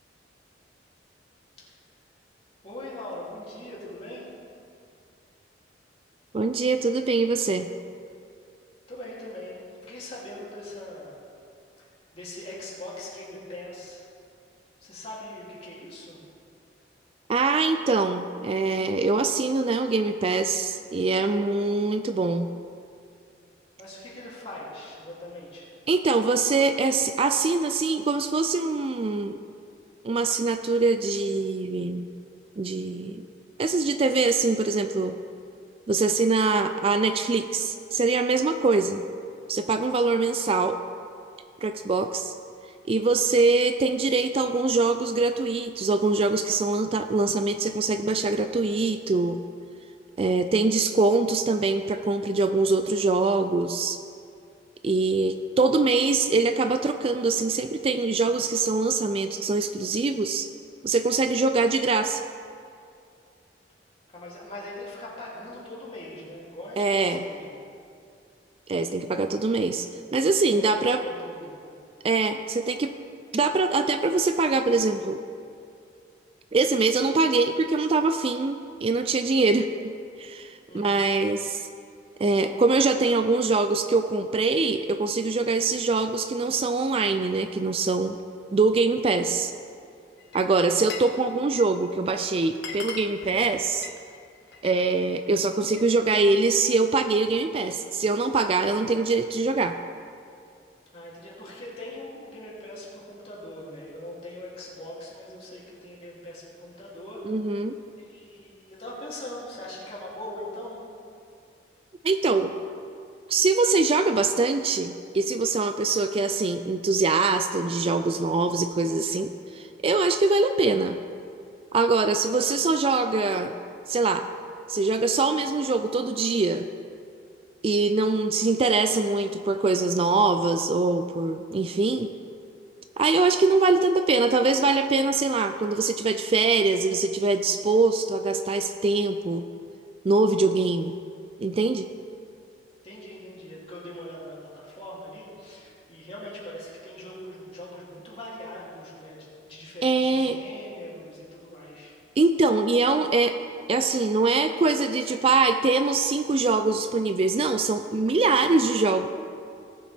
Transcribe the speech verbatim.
Oi, Laura, bom dia, tudo bem? Bom dia, tudo bem e você? Tô bem também. Fiquei sabendo dessa, desse Xbox Game Pass. Você sabe o que que é isso? Ah, então, é, eu assino, né, o Game Pass e é muito bom. Mas o que que ele faz, exatamente? Então, você é- assina assim como se fosse um- uma assinatura de, de essas de T V, assim, por exemplo, você assina a Netflix, seria a mesma coisa. Você paga um valor mensal pro Xbox e você tem direito a alguns jogos gratuitos, alguns jogos que são lança- lançamentos você consegue baixar gratuito. É, tem descontos também para compra de alguns outros jogos. E todo mês ele acaba trocando, assim, sempre tem jogos que são lançamentos, que são exclusivos, você consegue jogar de graça. Ah, mas, mas aí tem que ficar pagando todo mês, né? Igual a Xbox É, Game. é, você tem que pagar todo mês. Mas assim, dá O pra. tempo todo. É, você tem que. Dá pra, até pra você pagar, por exemplo. Esse mês eu não paguei porque eu não tava afim e não tinha dinheiro. Mas, é, como eu já tenho alguns jogos que eu comprei, eu consigo jogar esses jogos que não são online, né? Que não são do Game Pass. Agora, se eu tô com algum jogo que eu baixei pelo Game Pass, é, eu só consigo jogar ele se eu paguei o Game Pass. Se eu não pagar, eu não tenho direito de jogar. Ah, entendi. Porque tem o Game Pass pro computador, né? Eu não tenho o Xbox, mas eu sei que tem o Game Pass pro computador. Uhum. E eu tava pensando, você acha que é uma boa então? Então, se você joga bastante, e se você é uma pessoa que é assim, entusiasta de jogos novos e coisas assim, eu acho que vale a pena. Agora, se você só joga, sei lá, você joga só o mesmo jogo todo dia e não se interessa muito por coisas novas ou por, enfim, aí eu acho que não vale tanta pena. Talvez valha a pena, sei lá, quando você tiver de férias e você estiver disposto a gastar esse tempo no videogame, entende? Entendi, entendi. É porque eu dei uma olhada na plataforma ali e realmente parece que tem jogos, jogos muito variados, né? De, de diferentes É, gêneros e tudo mais. então, e é, um- é, é assim, não é coisa de tipo, ah, temos cinco jogos disponíveis. Não, são milhares de jogos.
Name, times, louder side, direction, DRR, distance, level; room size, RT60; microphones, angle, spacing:
voice 1, 2.6-4.3 8.9-11.2 11.8-11.9 12.1-14.0 14.8-16.2 23.8-25.7 64.1-67.6 70.4-71.8 80.7-81.0 100.9-107.3 108.0-110.8 142.8-151.9, left 1 dB, 35° left, -6 dB, 3.0 m, -41 dB
voice 2, 6.3-7.7 17.3-22.5 25.9-29.4 30.0-32.1 32.6-33.2 33.6-35.1 35.9-39.0 39.5-40.8 41.6-42.3 42.9-49.4 50.2-54.0 54.8-60.5 60.8-62.2 66.8-67.2 68.7-69.9 70.1-71.0 72.0-72.9 73.3-75.2 76.5-79.9 80.2-81.7 82.2-88.2 88.5-89.5 90.3-93.9 94.6-99.8 107.3-107.8 112.0-112.5 113.3-121.0 121.7-123.5 123.9-124.3 124.7-126.7 127.6-132.1 133.0-139.4 140.0-141.0 141.4-141.9 149.8-150.4 152.2-153.4 153.7-159.1, right 3 dB, 35° right, 8 dB, 0.3 m, -23 dB
Glass, 90.2-91.2 91.4-91.9 92.2-92.3 92.5-94.8 95.2-95.9, left 5 dB, 70° left, 1.1 m, -40 dB
18.0 x 7.6 x 3.5 m, 2.4 s
head